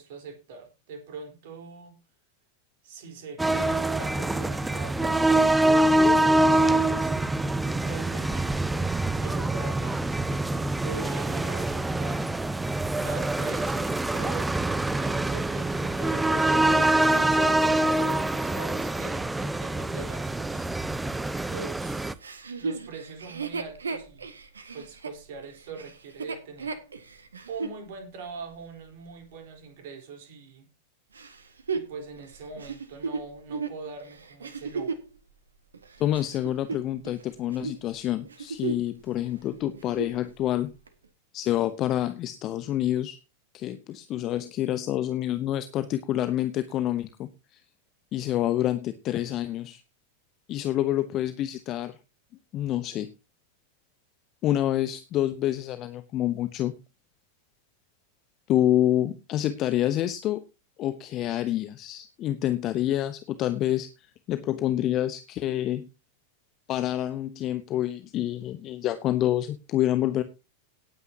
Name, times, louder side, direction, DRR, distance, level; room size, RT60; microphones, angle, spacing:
voice 1, 0.0-1.9 2.8-7.2 7.8-12.2 13.0-16.6 17.1-20.7 21.5-22.2 22.6-24.4 24.7-26.8 27.5-30.7 31.3-35.0, right 4 dB, 55° right, 5 dB, 4.2 m, -42 dB
sound 1, 3.4-22.1, right 1 dB, 5° right, 0.8 m, -25 dB
Chuckle chortle, 22.2-27.8 28.4-28.5 31.1-35.1 35.7-37.2 37.5-37.8 38.2-38.9 39.2-39.3 39.7-40.2 40.9-41.0, right 4 dB, 70° right, 1.8 m, -35 dB
voice 2, 36.0-40.7 41.3-43.2 43.5-47.6 48.1-49.8 50.5-52.0 52.5-53.1 54.4-56.7 58.5-60.4 60.8-65.9 66.7-70.2, left 13 dB, 35° left, 12 dB, 1.0 m, -27 dB
18.0 x 9.4 x 2.9 m, 0.28 s
figure-of-eight pair, 90°, 0 cm